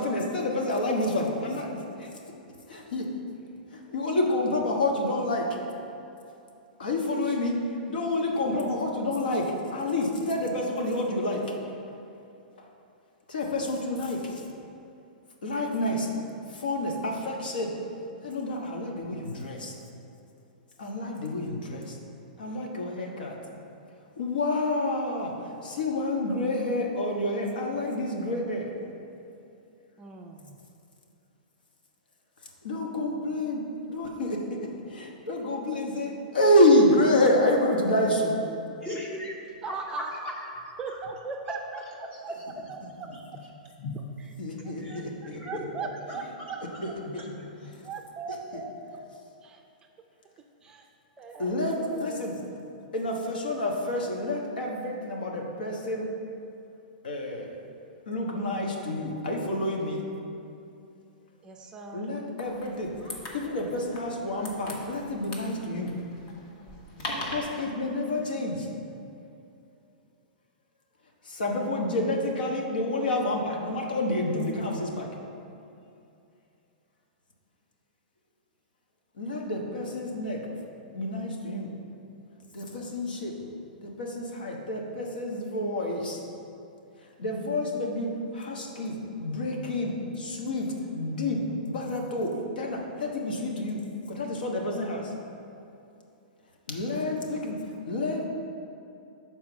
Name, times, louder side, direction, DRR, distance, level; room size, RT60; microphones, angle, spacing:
voice 1, 0.0-1.7 2.2-2.3 2.7-3.1 3.7-5.6 6.8-7.6 7.9-11.5 13.3-14.4 15.4-16.1 16.5-17.8 18.2-19.7 20.8-22.0 22.4-23.4 24.2-28.7 32.6-38.4 44.4-45.4 46.8-47.2 47.7-47.8 51.4-52.4 52.9-56.1 57.0-57.5 58.1-60.0 61.9-62.9 63.3-65.9 67.3-68.7 71.2-75.1 79.2-80.5 80.9-81.7 82.5-83.4 83.8-86.2 87.2-93.8 94.1-95.1 96.7-97.6 97.8-98.3, left 1 dB, 85° left, 0 dB, 1.2 m, -28 dB
voice 2, 8.4-9.0 30.0-30.6 39.6-40.1 40.8-41.8 42.7-43.1 44.6-47.3 47.8-49.0 49.4-49.6 50.6-50.9 51.2-52.3 61.4-62.2 66.6-67.2, right 4 dB, 15° right, 2 dB, 0.4 m, -40 dB
voice 3, 38.8-39.4 39.7-40.6 40.9-41.0 42.0-42.7 43.1-43.2 43.8-43.9 44.7-46.8 47.2-47.7, left 1 dB, 25° left, -2 dB, 0.7 m, -38 dB
sound 1, 62.4-67.4, left 1 dB, 45° left, 1.2 m, -40 dB
5.9 x 4.3 x 6.1 m, 2.7 s
hypercardioid pair, 145°, 5 cm